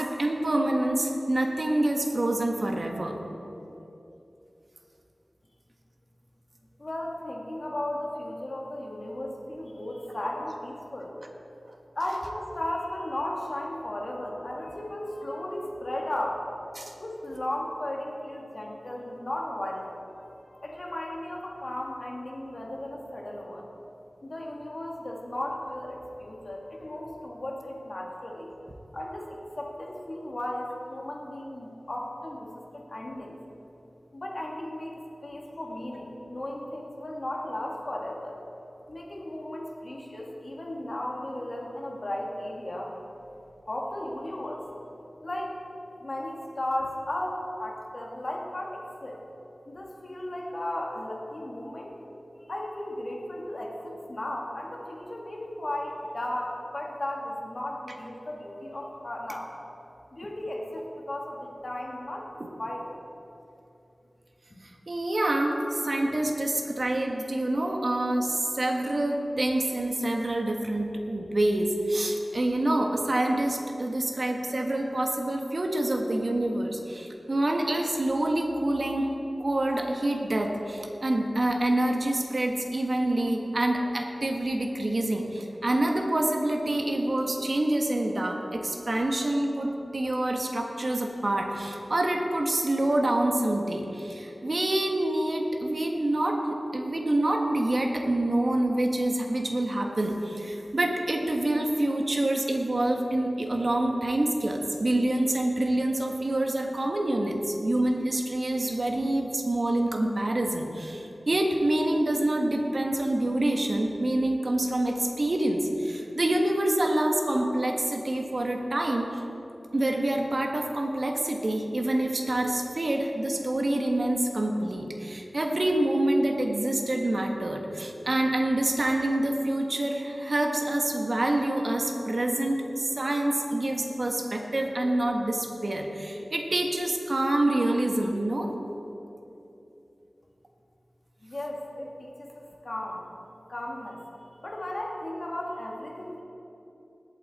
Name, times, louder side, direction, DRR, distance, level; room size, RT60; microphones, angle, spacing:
voice 1, 0.0-3.2 16.7-16.9 64.9-79.1 79.4-119.2 119.7-138.5, right 1 dB, 55° right, 2 dB, 1.5 m, -27 dB
voice 2, 6.8-11.2 12.0-16.5 17.0-23.7 24.2-28.5 28.9-33.4 34.1-38.4 38.9-42.9 43.7-44.6 45.2-45.5 46.0-49.2 49.7-52.0 52.5-59.5 60.1-62.3 62.6-63.0 64.5-64.6 141.2-143.1 143.5-144.0 144.4-146.2, left 1 dB, 55° left, -1 dB, 2.0 m, -35 dB
19.5 x 8.9 x 4.3 m, 2.9 s
wide cardioid pair, 65°, 0 cm